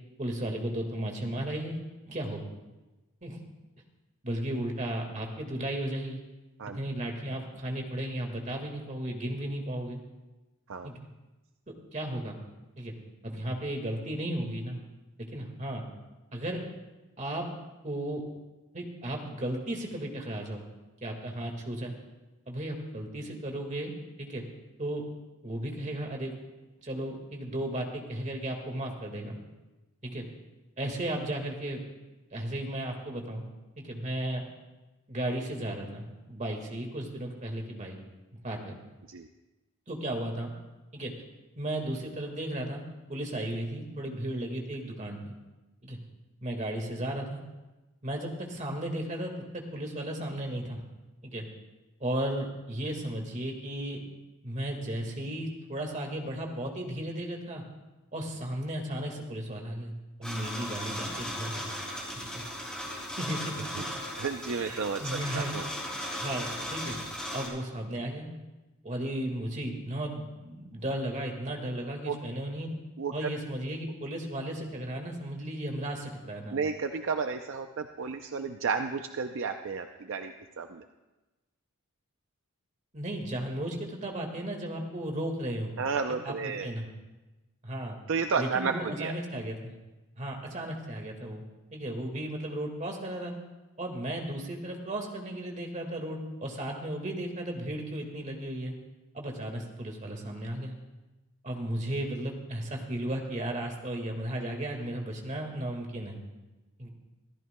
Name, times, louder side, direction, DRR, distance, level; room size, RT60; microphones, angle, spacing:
voice 1, 0.2-1.8 2.1-2.4 3.2-3.4 4.2-6.2 6.7-10.0 10.8-11.0 11.9-12.4 12.8-12.9 13.2-14.8 15.2-15.8 16.3-16.6 17.2-17.5 17.8-18.2 18.7-20.6 21.0-21.9 22.5-24.4 24.8-25.0 25.4-26.3 26.8-29.4 30.0-30.3 30.8-31.8 32.3-33.5 33.8-34.4 35.1-38.0 38.3-38.8 39.9-40.5 40.9-41.1 41.6-42.8 43.1-45.3 45.8-46.0 46.4-47.4 48.0-50.8 51.2-51.5 52.0-54.0 54.4-57.6 58.1-59.9 60.2-61.7 62.3-62.4 62.9-63.5 64.5-65.5 66.2-67.0 67.3-68.3 68.8-72.7 73.1-76.6 82.9-85.8 86.2-86.3 86.6-86.9 87.6-88.0 88.4-89.7 90.2-91.5 91.7-93.3 93.8-98.7 99.1-100.8 101.4-106.2 106.8-106.9, right 1 dB, 35° right, 2 dB, 1.8 m, -35 dB
sound 1, 60.2-67.5, equal, 5° left, 3.0 m, -37 dB
voice 2, 64.2-65.6 72.1-72.2 73.0-73.3 76.5-80.8 85.8-86.7 88.1-89.1, right 5 dB, 60° right, 6 dB, 0.5 m, -32 dB
26.0 x 13.5 x 2.2 m, 1.1 s
head